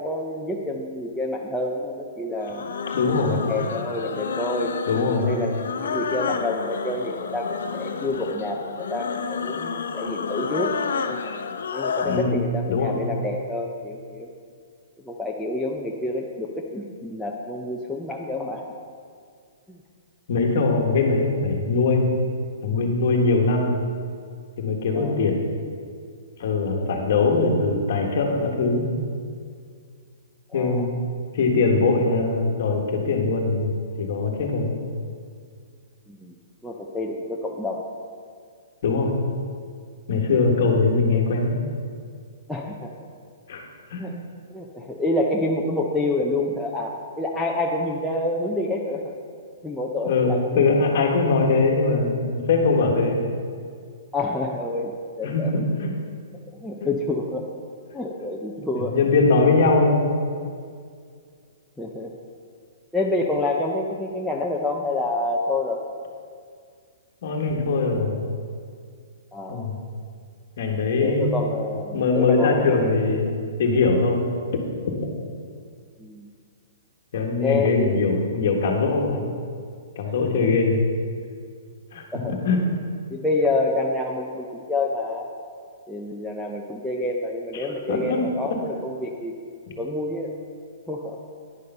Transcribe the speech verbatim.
có giúp cho người chơi mạnh hơn, nó chỉ là đúng rồi kèm thôi, là kèm thôi. Đúng rồi. Đây là những người chơi ban đầu người chơi thì người ta sẽ chưa vội nhạc, người ta sẽ nhìn thử trước, nhưng mà có cái thích thì người ta mới làm để làm đẹp hơn, kiểu kiểu không phải kiểu giống ngày xưa đấy, đột kích là con mua súng bắn cho bạn. Mấy trò game này phải nuôi nuôi nuôi nhiều năm thì mới kiếm được tiền, từ phản đấu rồi từ tài trợ các thứ, nhưng chi tiền vội đòi kiếm tiền luôn thì có chết không? Mà phải xây được cái cộng đồng. Đúng rồi, ngày xưa câu đấy mình nghe quen. Ý là cái cái một cái mục tiêu là luôn à, ý là ai ai cũng nhìn ra hướng đi hết rồi, nhưng mỗi tội ừ, là từ ai cũng nói thế nhưng mà sếp không bảo thế. À, tôi chua, chua. Nhân viên nói với nhau. Thế bây giờ còn làm trong cái cái cái ngành đó được không hay là thôi rồi? Nói mình thôi rồi. À. Ngành đấy còn mới mới ra trường thì tìm hiểu thôi. Chứ game thì nhiều nhiều cám dỗ, cám dỗ chơi game. Thì bây giờ ngành nào mình, mình cũng chơi mà, thì ngành nào mình cũng chơi game mà, nhưng mà nếu mà chơi game mà có công việc thì vẫn vui chứ.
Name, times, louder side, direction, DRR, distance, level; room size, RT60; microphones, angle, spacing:
voice 1, 0.0-2.7 3.3-4.8 5.2-10.8 11.1-11.2 11.7-14.3 15.0-18.6 19.7-19.8 24.9-25.2 30.5-30.9 36.1-36.3 36.6-37.8 42.5-42.9 44.0-44.1 44.5-49.1 49.6-50.8 54.1-55.5 56.5-57.5 57.9-58.9 61.8-62.1 62.9-65.8 69.3-69.7 71.0-73.1 76.0-76.3 77.4-78.2 80.1-80.2 82.1-82.7 83.1-85.3 85.9-89.4 89.8-90.3 90.9-91.2, left 2 dB, ahead, -3 dB, 0.4 m, -28 dB
sound 1, 2.4-12.3, left 5 dB, 75° left, 0.6 m, -30 dB
voice 2, 2.9-3.4 4.9-5.3 12.0-12.4 12.7-13.1 20.3-22.1 22.6-23.7 24.6-25.4 26.4-28.9 30.5-30.8 31.3-34.7 38.8-39.1 40.1-41.5 43.5-44.0 50.0-53.2 55.2-55.9 56.8-56.9 58.7-60.1 67.2-68.3 69.5-69.8 70.6-71.3 71.9-74.3 77.1-79.3 79.9-80.8 81.9-82.6 87.5-88.2, left 3 dB, 45° left, 1 dB, 1.3 m, -22 dB
9.9 x 6.6 x 5.4 m, 2.2 s
hypercardioid pair, 180°, 0 cm